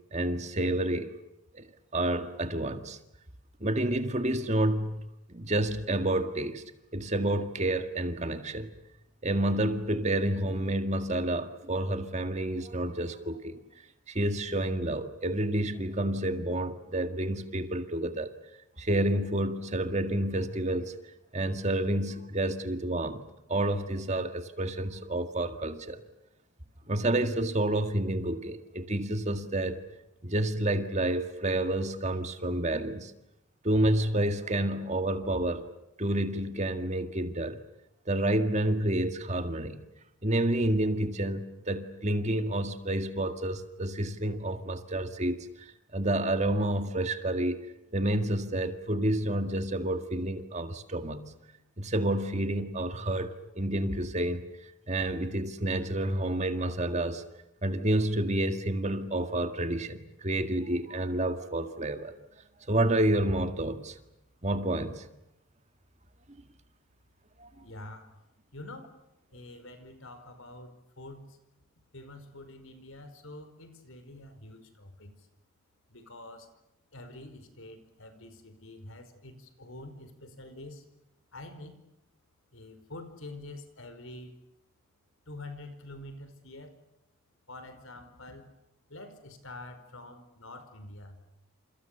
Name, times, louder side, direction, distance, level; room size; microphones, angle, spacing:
voice 1, 0.1-1.1 1.5-1.7 1.9-3.0 3.6-5.0 5.3-6.6 6.9-8.7 9.2-13.6 14.1-18.3 18.8-21.0 21.3-23.2 23.5-26.0 26.9-29.8 30.2-33.1 33.6-35.7 36.0-37.6 38.1-39.8 40.2-47.6 47.9-51.3 51.8-54.5 54.9-57.2 57.6-62.1 62.7-64.0 64.4-65.1 67.4-67.5, right 1 dB, 30° right, 1.9 m, -29 dB
voice 2, 67.6-68.2 68.5-68.9 69.3-71.4 71.9-75.3 75.9-76.5 76.9-80.9 81.3-81.8 82.5-84.4 85.2-86.8 87.5-88.5 88.9-91.2, left 2 dB, 70° left, 5.0 m, -46 dB
30.0 x 28.5 x 6.8 m
head